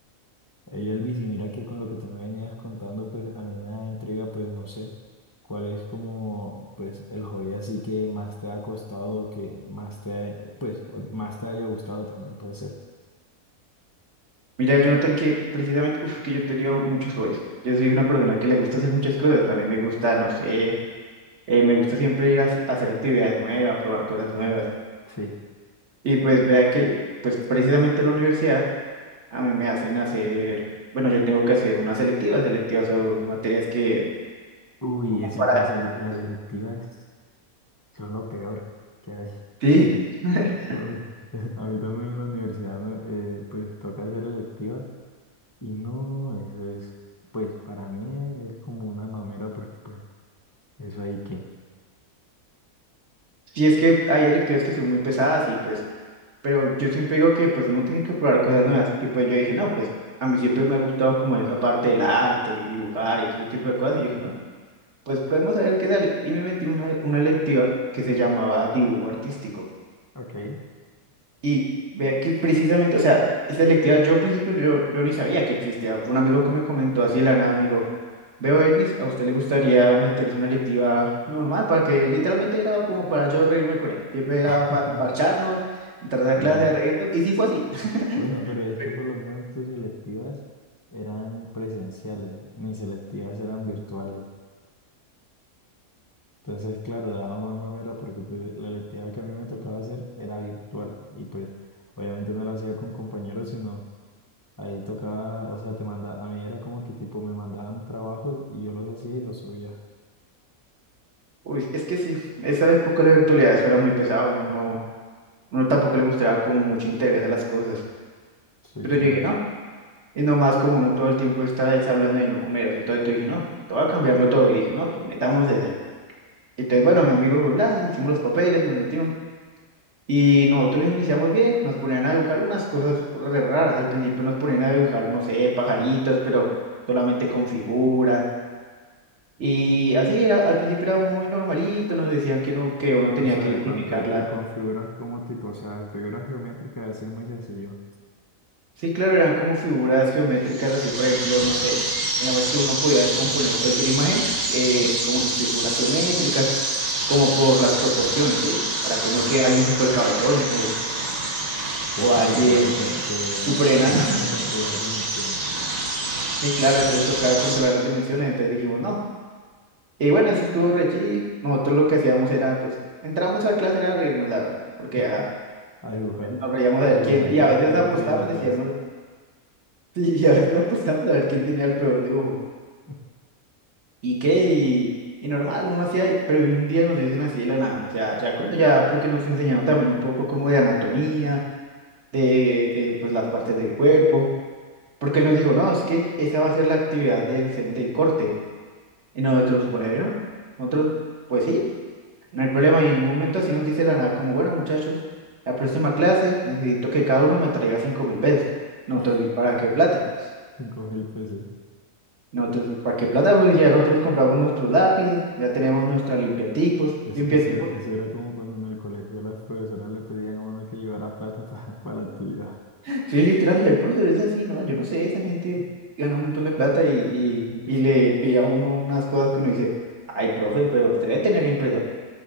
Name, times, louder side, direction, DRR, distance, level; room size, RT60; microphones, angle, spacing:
voice 1, 0.7-4.9 5.5-12.7 25.1-25.4 34.8-36.9 37.9-38.6 39.0-39.4 40.7-41.0 41.3-44.9 45.6-46.9 47.3-50.0 50.8-51.4 70.1-70.6 84.4-85.0 86.4-86.7 88.2-90.4 90.9-94.3 96.4-101.5 102.0-103.8 104.6-109.8 118.6-119.2 143.2-147.8 154.8-154.9 159.0-159.4 162.0-165.4 175.0-175.3 175.8-176.4 176.8-178.5 182.9-183.0 195.3-195.4 209.0-209.2 210.6-211.5 217.1-222.6 227.7-227.8, left 1 dB, 25° left, 1 dB, 0.4 m, -32 dB
voice 2, 14.6-17.4 17.6-20.7 21.5-24.7 26.0-26.9 27.2-28.6 29.3-30.6 30.9-34.0 35.4-35.6 36.1-36.2 39.6-39.9 40.2-40.8 53.5-55.8 56.4-59.9 60.2-64.3 65.1-67.7 67.9-69.6 71.4-71.6 71.9-73.2 73.5-77.8 78.4-85.6 86.1-88.2 111.4-114.8 115.5-117.8 118.8-119.3 120.1-123.4 123.7-125.7 126.6-129.1 130.1-136.5 136.9-138.2 139.4-143.5 143.9-144.2 148.8-151.8 152.2-154.2 154.5-156.5 157.1-160.7 162.0-162.7 163.5-164.1 166.4-169.0 170.0-172.7 173.0-174.5 174.8-175.2 176.3-178.7 180.0-182.3 184.0-184.9 185.2-191.4 192.1-194.3 195.0-198.3 199.1-200.1 200.6-200.9 201.3-201.6 202.3-205.0 205.5-208.4 208.9-210.0 212.3-217.4 222.9-225.6 226.0-229.7 230.1-231.8, right 1 dB, 50° right, -2 dB, 1.6 m, -21 dB
sound 1, 150.4-167.6, right 2 dB, 35° right, 0.7 m, -26 dB
12.0 x 4.1 x 5.1 m, 1.5 s
omnidirectional pair, 1.5 m